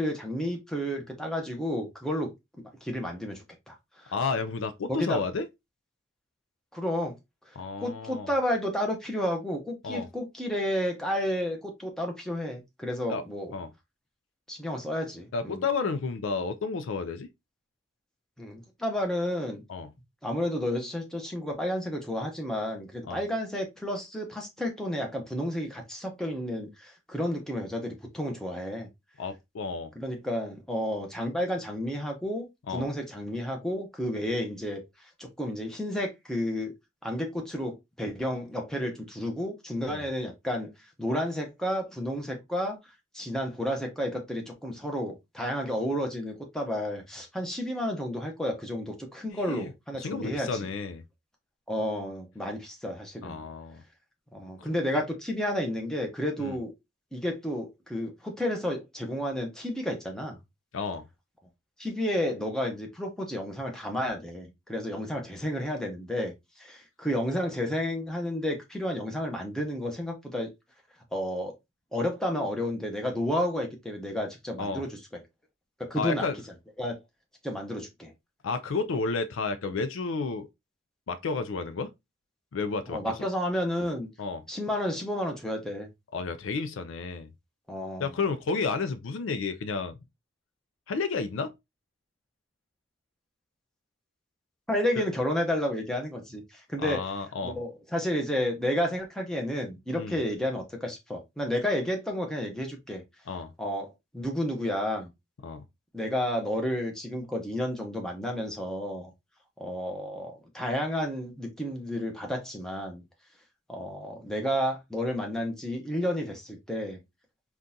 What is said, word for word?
그 장미잎을 이렇게 따가지고 그걸로 마- 길을 만들면 좋겠다. 아, 야, 그럼 나 꽃도 거기다 사와야 돼? 그럼 꽃 어. 꽃다발도 따로 필요하고 꽃길 어. 꽃길에 깔 꽃도 따로 필요해. 그래서 야, 뭐 어. 신경을 써야지. 야, 음. 꽃다발은 그럼 나 어떤 거 사와야 되지? 음, 꽃다발은 어. 아무래도 너 여자친구가 빨간색을 좋아하지만 그래도 어. 빨간색 플러스 파스텔 톤에 약간 분홍색이 같이 섞여 있는 그런 느낌을 여자들이 보통은 좋아해. 아, 어. 그러니까 어 장빨간 장미하고 어. 분홍색 장미하고 그 외에 이제 조금 이제 흰색 그 안개꽃으로 배경 옆에를 좀 두르고 어. 중간에는 약간 노란색과 분홍색과 진한 보라색과 이것들이 조금 서로 다양하게 어우러지는 꽃다발 한 십이만 원 정도 할 거야. 그 정도 좀 큰 걸로 하나 생각보다 준비해야지. 비싸네. 어 많이 비싸 사실은. 아. 어, 근데 내가 또 팁이 하나 있는 게, 음. 그래도 이게 또 그 호텔에서 제공하는 티비가 있잖아. 어. 티비에 너가 이제 프로포즈 영상을 담아야 돼. 그래서 영상을 재생을 해야 되는데, 그 영상 재생하는데 그 필요한 영상을 만드는 건 생각보다 어, 어렵다면 어려운데 내가 노하우가 있기 때문에 내가 직접 만들어 어. 줄 수가 있고. 그러니까 그 아, 돈 약간 아끼자. 내가 직접 만들어 줄게. 아, 그것도 원래 다 약간 외주 맡겨가지고 하는 거야? 외부한테 어, 맡겨서? 맡겨서 하면은 어. 십만 원, 십오만 원 줘야 돼. 아, 야, 되게 비싸네. 야, 어, 그럼 거기 안에서 무슨 얘기해? 그냥 할 얘기가 있나? 할 얘기는 그, 결혼해달라고 얘기하는 거지. 근데 아, 어. 뭐 사실 이제 내가 생각하기에는 이렇게 음. 얘기하면 어떨까 싶어. 난 내가 얘기했던 거 그냥 얘기해줄게. 어. 어, 누구누구야. 어. 내가 너를 지금껏 이 년 정도 만나면서 어, 다양한 느낌들을 받았지만 어, 내가 너를 만난 지 일 년이 됐을 때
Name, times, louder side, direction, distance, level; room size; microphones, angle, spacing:
voice 1, 0.0-2.3 2.8-4.1 4.9-5.3 6.7-7.2 7.5-13.5 14.5-15.6 18.4-19.6 20.2-28.9 30.0-36.7 37.0-40.7 41.0-42.8 43.1-50.7 51.7-53.5 54.3-56.7 57.1-60.4 61.8-70.5 71.1-71.6 71.9-75.2 75.8-76.3 76.8-77.0 77.4-78.1 82.9-84.1 84.5-85.9 87.7-88.1 94.7-97.0 97.4-103.0 103.6-105.1 105.9-109.1 109.6-113.0 113.7-117.0, equal, 5° left, 0.7 m, -31 dB
voice 2, 4.1-5.5 7.6-8.3 9.8-10.1 13.1-13.2 13.5-13.7 15.3-17.3 19.7-19.9 23.1-23.2 29.2-29.9 32.7-32.9 39.9-40.0 49.5-49.7 50.0-51.0 53.2-53.8 54.6-55.0 56.4-56.6 60.7-61.1 74.6-74.8 76.0-76.4 78.4-80.5 81.1-81.9 82.5-83.0 84.2-84.4 86.1-87.3 88.0-90.0 90.9-91.5 95.0-95.1 96.8-97.6 100.0-100.2 103.3-103.5 105.4-105.6, left 4 dB, 85° left, 0.4 m, -31 dB
3.7 x 2.3 x 2.6 m
head